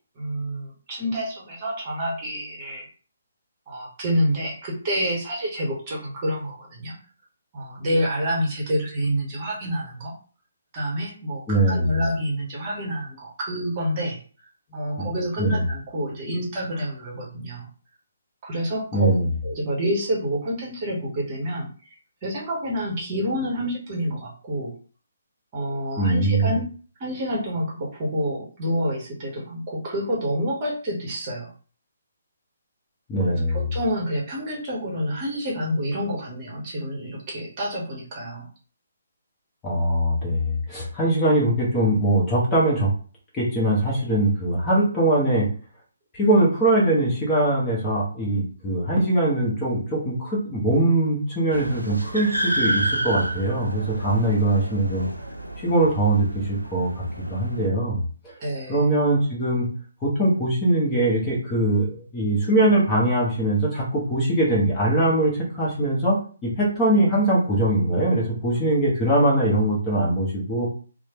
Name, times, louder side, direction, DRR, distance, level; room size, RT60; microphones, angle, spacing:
voice 1, 0.2-2.9 3.7-7.0 7.5-10.1 10.7-14.2 14.7-17.7 18.4-19.1 19.4-21.7 22.2-24.7 25.5-26.7 27.0-31.5 33.3-38.5 58.4-58.8, equal, 25° right, -2 dB, 0.9 m, -28 dB
voice 2, 11.5-11.9 15.0-15.1 15.4-15.7 18.9-19.3 26.0-26.5 33.1-33.7 39.6-42.9 43.3-45.5 46.1-55.1 55.6-57.0 57.3-58.0 58.7-59.7 60.0-70.7, right 1 dB, 15° left, -6 dB, 0.9 m, -22 dB
sound 1, 51.5-57.7, right 1 dB, 85° right, 0.5 m, -30 dB
3.1 x 2.0 x 2.9 m, 0.40 s
figure-of-eight pair, 140°, 0 cm